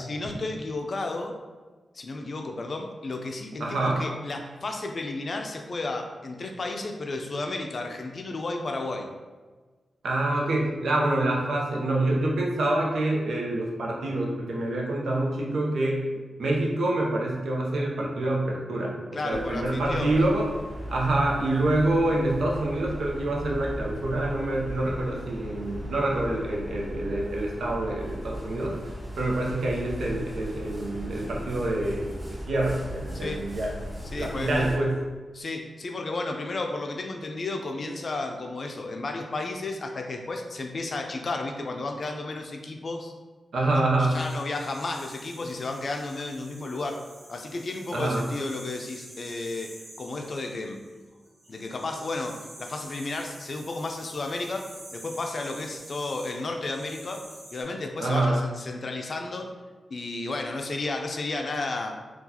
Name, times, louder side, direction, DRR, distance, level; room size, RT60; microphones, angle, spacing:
voice 1, 0.0-1.4 1.9-9.1 19.1-20.2 33.1-33.4 34.1-34.7 35.3-43.1 43.7-50.8 51.5-57.2 57.5-59.5 59.9-61.9, left 2 dB, 60° left, 3 dB, 0.4 m, -33 dB
voice 2, 3.6-4.0 10.0-16.1 16.4-20.5 20.9-28.8 29.2-33.7 34.1-35.0 43.5-44.3 47.9-48.3 58.0-58.4, right 2 dB, 80° right, -2 dB, 0.6 m, -26 dB
sound 1, 19.3-34.8, equal, 20° right, 1.2 m, -37 dB
sound 2, 44.1-57.6, right 1 dB, 60° right, 1.0 m, -47 dB
3.7 x 2.4 x 2.8 m, 1.3 s
supercardioid pair, 40°, 0 cm